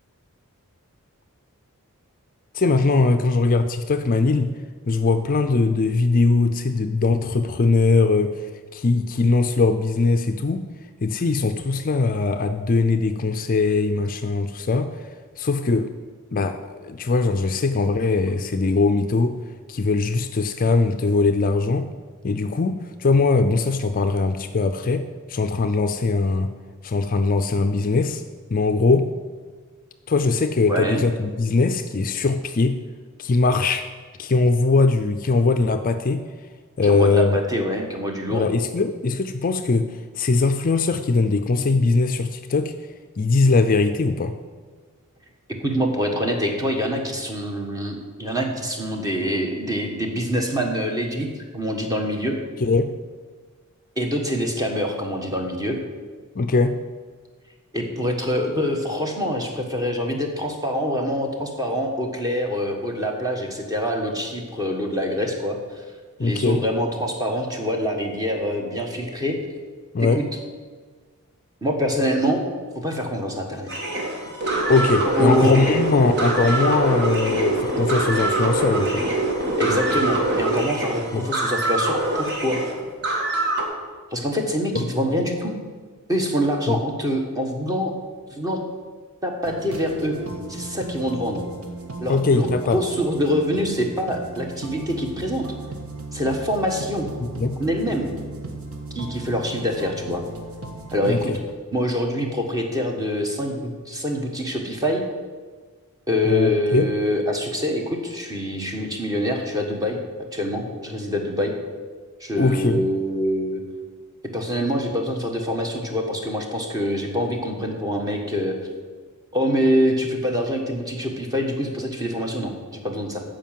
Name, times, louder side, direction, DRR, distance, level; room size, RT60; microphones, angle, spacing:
voice 1, 2.5-4.5 4.9-10.6 11.0-15.1 15.4-15.9 16.3-19.4 19.7-21.9 22.2-26.5 26.8-28.2 28.5-29.1 30.1-32.8 33.2-33.9 34.2-36.3 36.8-37.4 38.3-42.7 43.2-44.4 52.6-52.9 56.4-56.7 66.2-66.6 69.9-70.2 74.7-79.1 81.1-81.3 84.7-84.8 86.7-86.8 92.1-92.8 97.2-97.6 101.0-101.4 106.2-106.8 112.3-112.8, left 3 dB, 40° left, 8 dB, 0.4 m, -21 dB
voice 2, 30.7-31.0 36.8-38.4 45.6-51.3 51.5-52.4 54.0-55.8 57.7-65.6 66.2-69.4 70.0-70.2 71.6-72.4 72.7-73.7 75.2-75.5 79.6-82.6 84.1-85.5 86.1-87.9 88.3-88.6 89.2-90.2 90.5-91.4 92.0-95.5 96.1-97.1 97.6-98.1 98.9-100.2 100.9-101.3 101.7-105.0 106.1-110.0 110.3-111.5 112.2-113.6 114.3-118.5 119.3-122.5 122.8-123.2, equal, 15° right, 2 dB, 1.4 m, -25 dB
sound 1, 73.7-83.6, right 2 dB, 50° right, 1.9 m, -24 dB
sound 2, 89.4-101.4, right 2 dB, 70° right, 1.4 m, -36 dB
13.0 x 5.1 x 7.4 m, 1.5 s
head